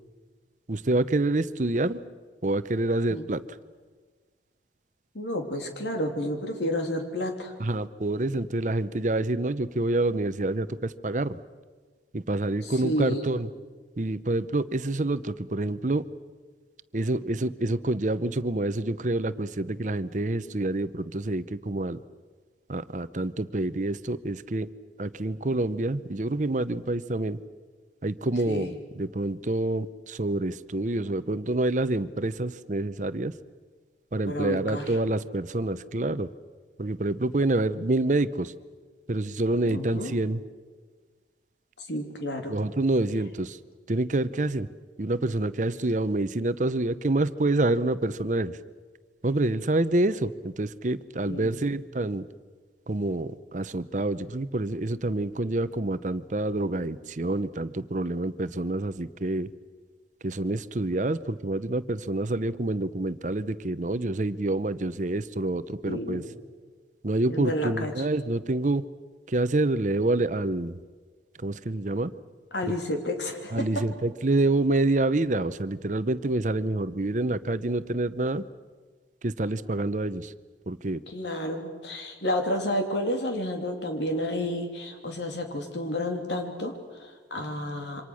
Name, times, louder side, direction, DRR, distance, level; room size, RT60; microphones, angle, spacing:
voice 1, 0.7-2.0 2.4-3.4 7.6-11.4 12.1-13.5 14.0-16.0 16.9-22.0 22.7-24.7 25.0-27.4 28.0-33.3 34.1-36.3 36.8-38.5 39.1-40.4 42.5-43.6 43.9-44.7 45.0-48.6 49.2-52.3 52.9-59.5 60.2-66.2 67.0-68.8 69.3-70.8 71.4-72.1 73.5-78.4 79.2-80.3 80.7-81.0, right 2 dB, 45° right, 14 dB, 0.8 m, -27 dB
voice 2, 5.1-7.5 12.6-13.2 28.4-28.7 34.3-34.9 39.7-40.1 41.8-42.6 51.3-51.6 65.9-66.2 67.3-68.1 72.5-73.8 81.1-88.0, left 1 dB, 85° left, 4 dB, 3.4 m, -31 dB
27.5 x 25.5 x 6.3 m, 1.5 s
head